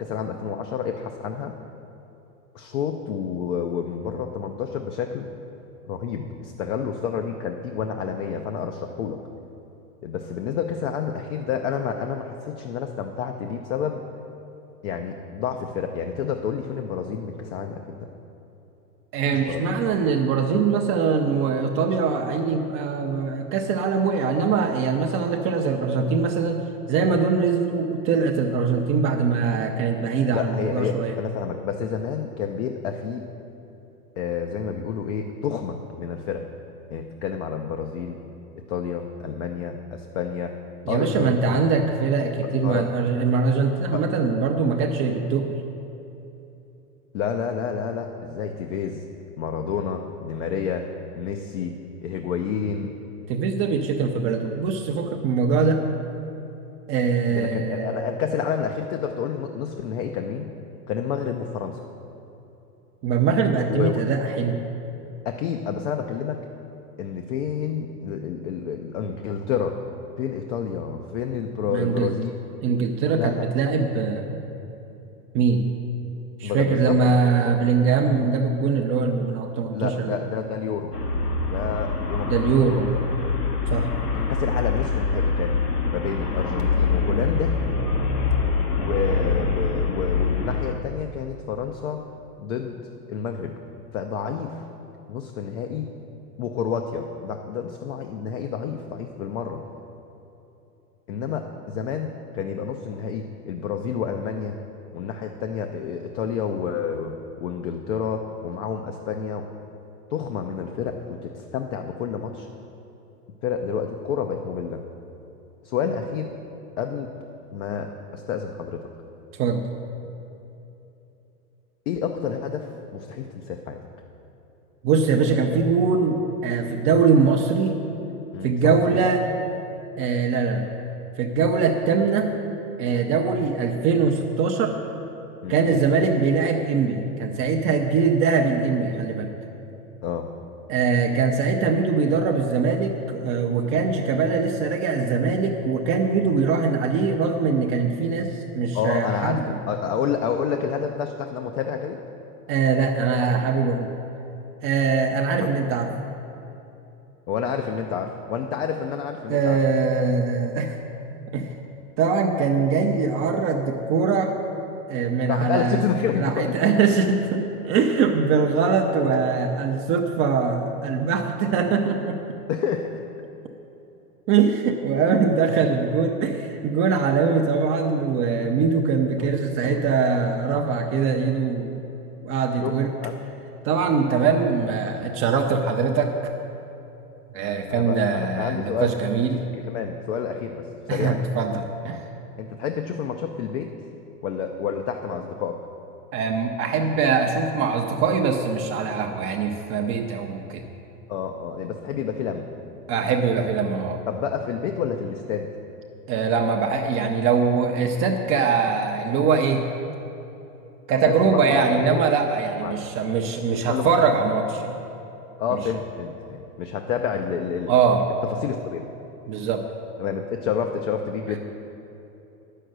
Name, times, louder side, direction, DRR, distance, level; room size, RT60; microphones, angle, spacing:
voice 1, 0.0-1.5 2.5-5.3 5.9-9.2 10.0-14.0 14.8-18.1 19.3-19.6 30.3-33.2 34.2-36.5 36.9-38.2 38.7-40.5 40.9-41.6 42.6-42.9 43.9-44.0 47.1-49.0 49.4-50.9 51.1-51.7 52.0-52.9 57.3-60.5 60.9-61.8 63.7-64.0 65.2-66.4 67.0-69.8 70.2-72.3 73.1-73.5 76.4-77.1 77.4-77.5 79.7-80.9 81.5-82.3 82.7-82.8 84.1-85.6 85.9-87.6 88.8-92.0 92.4-92.8 93.1-93.5 93.9-94.7 95.1-95.9 96.4-99.6 101.1-104.5 104.9-109.5 110.1-112.5 113.4-114.8 115.6-116.3 116.8-117.1 117.5-118.9 121.9-123.8 128.3-129.1 135.4-135.8 140.0-140.3 143.7-143.8 148.7-152.0 157.3-159.6 165.3-166.5 172.5-173.0 179.2-179.3 179.6-179.8 182.6-182.7 183.0-183.2 187.7-188.9 189.3-191.2 192.4-193.7 194.2-195.6 201.1-202.5 204.1-205.5 211.1-212.0 212.6-212.8 213.5-213.9 215.4-217.7 218.4-218.8 220.0-221.4, left 7 dB, 50° left, 4 dB, 0.8 m, -29 dB
voice 2, 19.1-26.6 26.9-31.1 40.8-45.6 53.3-55.8 56.9-58.1 63.0-64.6 71.7-72.1 72.6-74.4 75.3-75.7 76.4-80.2 82.3-83.0 83.7-84.1 119.4-119.6 124.8-127.8 128.4-129.2 130.0-130.6 131.2-132.3 132.8-134.7 135.5-139.3 140.7-149.4 152.5-153.9 154.6-155.9 159.3-160.8 161.3-161.5 162.0-164.3 164.9-165.8 166.2-172.2 174.3-181.8 182.2-182.9 183.6-186.1 187.3-189.3 190.9-192.0 196.1-200.6 202.9-204.0 206.1-209.6 210.9-214.8 215.5-215.6 217.7-218.0 219.3-219.6, right 5 dB, 25° right, 3 dB, 0.6 m, -22 dB
Traffic noise roadway noise, 80.9-90.7, left 4 dB, 75° left, 1.6 m, -24 dB
9.9 x 6.6 x 7.8 m, 3.0 s
figure-of-eight pair, 105°, 47 cm